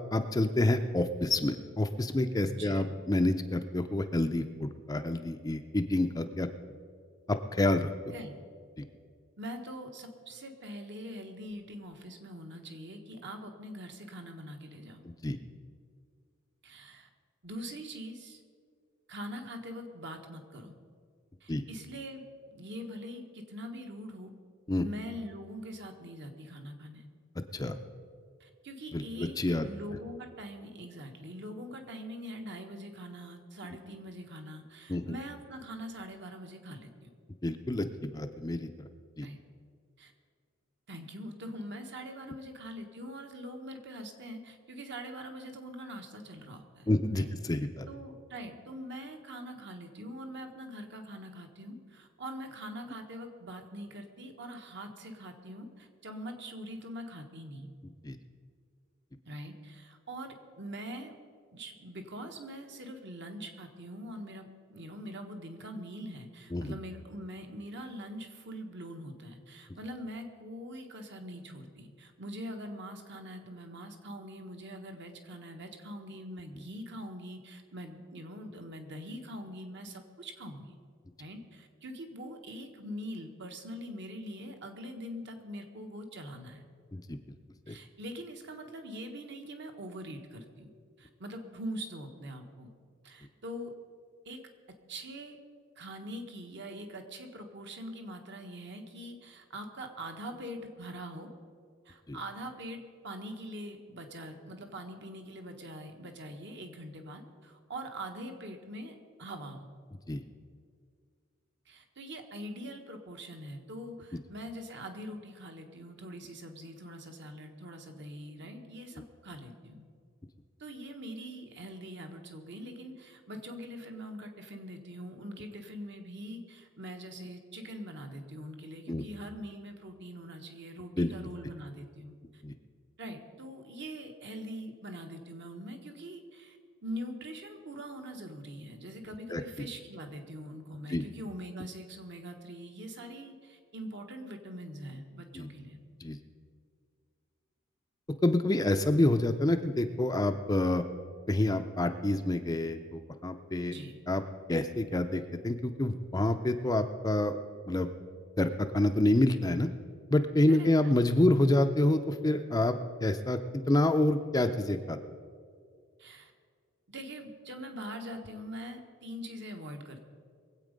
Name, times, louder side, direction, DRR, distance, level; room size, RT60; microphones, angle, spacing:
voice 1, 0.1-6.5 7.3-7.9 15.0-15.4 21.5-21.6 24.7-24.9 27.5-27.8 28.9-29.7 34.9-35.1 37.4-38.9 39.2-39.3 46.9-47.9 58.0-58.2 66.5-66.8 86.9-87.2 87.7-87.8 102.1-102.2 110.1-110.2 128.9-129.0 131.0-131.1 132.4-132.5 139.3-139.4 140.9-141.0 145.4-145.5 146.0-146.2 148.2-150.8 151.3-153.7 154.1-154.2 154.5-157.4 157.7-157.9 158.4-159.7 160.1-165.0, left 1 dB, 15° left, 7 dB, 0.5 m, -28 dB
voice 2, 9.4-15.0 16.6-17.1 17.4-18.4 19.1-20.7 21.4-22.2 22.5-24.3 24.8-27.1 28.4-37.1 39.2-39.4 40.0-40.1 40.9-47.3 47.9-57.7 59.2-61.2 61.5-80.8 81.2-86.6 87.7-90.7 91.0-92.7 93.0-93.7 94.2-94.4 94.9-95.4 95.8-101.3 101.8-109.7 111.6-119.9 120.6-132.4 133.0-145.8 153.7-154.0 160.5-160.7 161.2-161.4 166.0-166.3 166.9-170.0, equal, 55° right, 5 dB, 1.4 m, -43 dB
22.0 x 8.2 x 5.2 m, 2.1 s
head